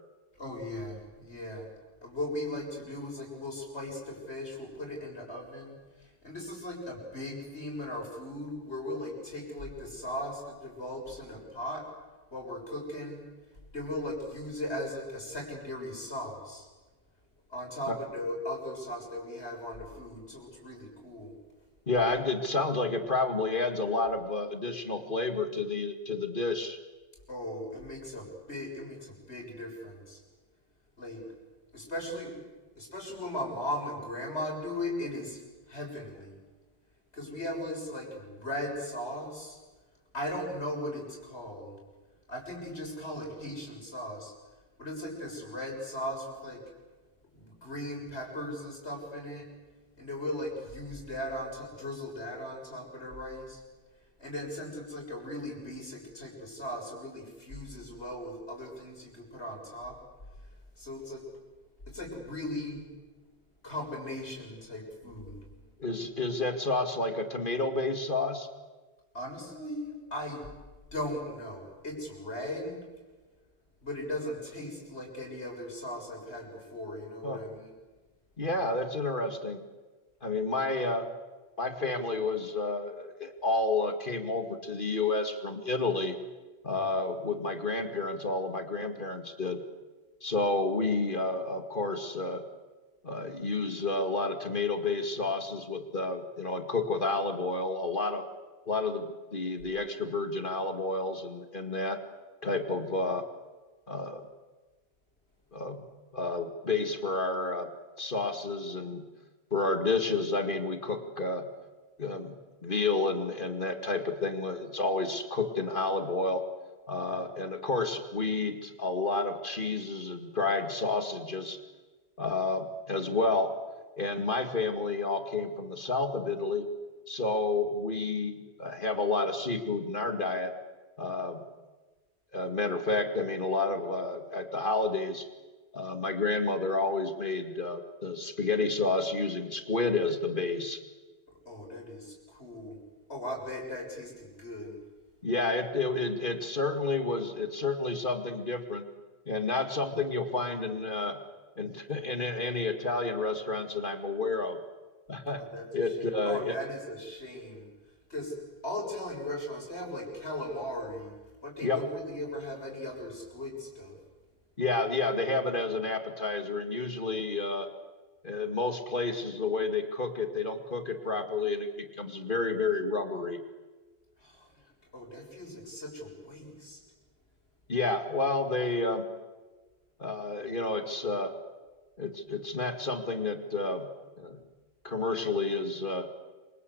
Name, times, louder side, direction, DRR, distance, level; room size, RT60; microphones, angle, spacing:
voice 1, 0.4-1.7 2.0-11.9 12.3-13.2 13.7-16.7 17.5-21.3 27.3-30.2 31.0-31.2 31.7-32.4 32.8-35.4 35.7-36.4 37.1-39.6 40.1-41.8 42.3-44.3 44.8-46.6 47.3-49.5 50.0-53.6 54.2-60.0 60.8-61.2 61.9-62.9 63.6-65.6 69.1-70.5 70.9-72.8 73.8-77.7 86.7-86.9 117.0-117.2 141.3-142.8 143.1-144.8 155.4-157.7 158.1-158.3 158.6-161.1 161.4-164.0 174.2-176.8, left 1 dB, 90° left, 1 dB, 7.3 m, -38 dB
voice 2, 21.9-26.8 65.8-68.5 77.2-77.4 78.4-79.6 80.2-81.1 81.6-86.2 86.6-89.6 90.2-92.4 93.0-98.3 98.7-102.0 102.4-103.2 103.9-104.2 105.5-105.8 106.1-107.7 108.0-109.1 109.5-111.5 112.0-112.3 112.6-116.4 116.9-121.6 122.2-123.5 124.0-126.7 127.1-130.5 131.0-131.4 132.3-135.3 135.7-140.8 145.2-148.8 149.3-151.2 151.6-154.6 155.1-155.4 155.7-156.5 161.6-161.8 164.6-167.7 168.2-173.4 177.7-179.1 180.0-181.3 182.0-183.9 184.2-184.5 184.8-186.1, left 3 dB, 50° left, 7 dB, 2.4 m, -30 dB
27.5 x 26.0 x 8.2 m, 1.3 s
omnidirectional pair, 1.1 m